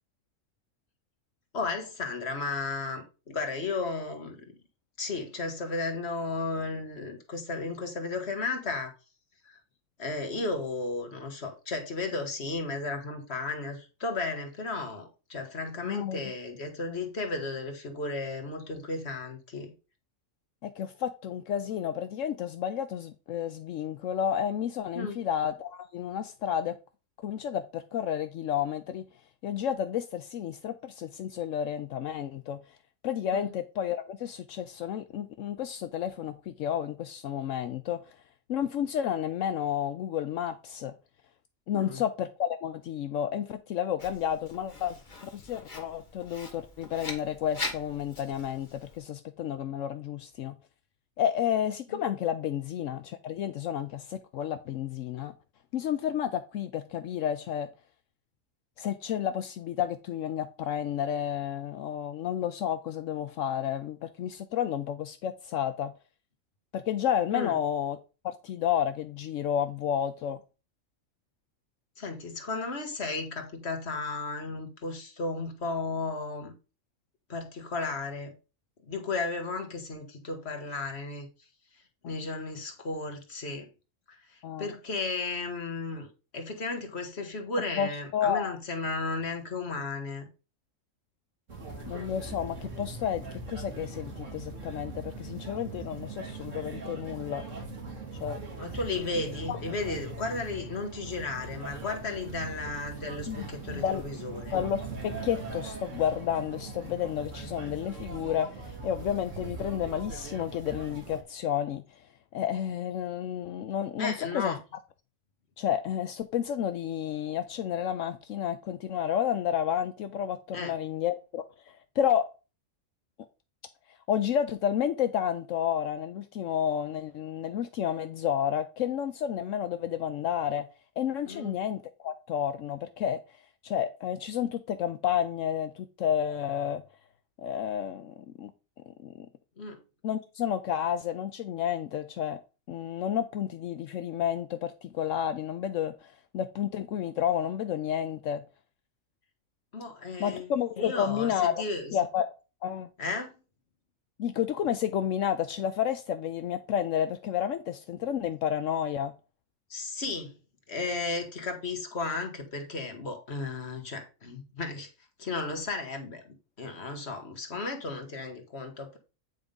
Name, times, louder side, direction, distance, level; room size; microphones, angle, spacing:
voice 1, 1.5-4.4 5.0-8.9 9.5-9.6 10.0-19.7 24.9-25.2 33.3-33.5 41.7-42.0 51.9-52.0 67.3-67.5 72.0-76.5 77.3-78.3 78.9-81.3 82.1-83.7 84.6-86.1 86.3-90.3 98.6-104.5 114.0-114.6 120.5-120.7 131.3-131.6 139.6-139.8 149.7-150.5 150.8-152.0 153.0-153.3 159.7-160.3 160.7-164.9 165.2-166.2 166.6-169.0, left 3 dB, 55° left, 1.8 m, -34 dB
voice 2, 15.8-16.3 20.6-26.8 27.2-29.0 29.4-32.6 33.0-38.0 38.5-40.9 41.7-45.0 45.3-50.5 51.2-55.3 55.7-57.7 58.8-65.9 66.7-68.0 68.2-70.4 82.0-82.1 84.4-84.7 87.8-88.6 91.9-97.4 98.2-98.4 99.5-99.6 103.3-104.0 104.5-111.8 112.3-114.6 115.6-121.4 122.0-122.2 124.1-130.6 131.0-133.2 133.6-136.8 137.4-138.5 139.0-139.3 140.0-142.4 142.7-148.4 150.2-151.6 151.9-152.3 152.6-152.9 154.2-159.1, left 9 dB, 75° left, 1.0 m, -31 dB
Writing, 44.0-49.0, left 3 dB, 40° left, 1.6 m, -41 dB
sound 1, 91.5-111.2, right 3 dB, 70° right, 2.2 m, -41 dB
9.4 x 3.6 x 5.2 m
omnidirectional pair, 1.4 m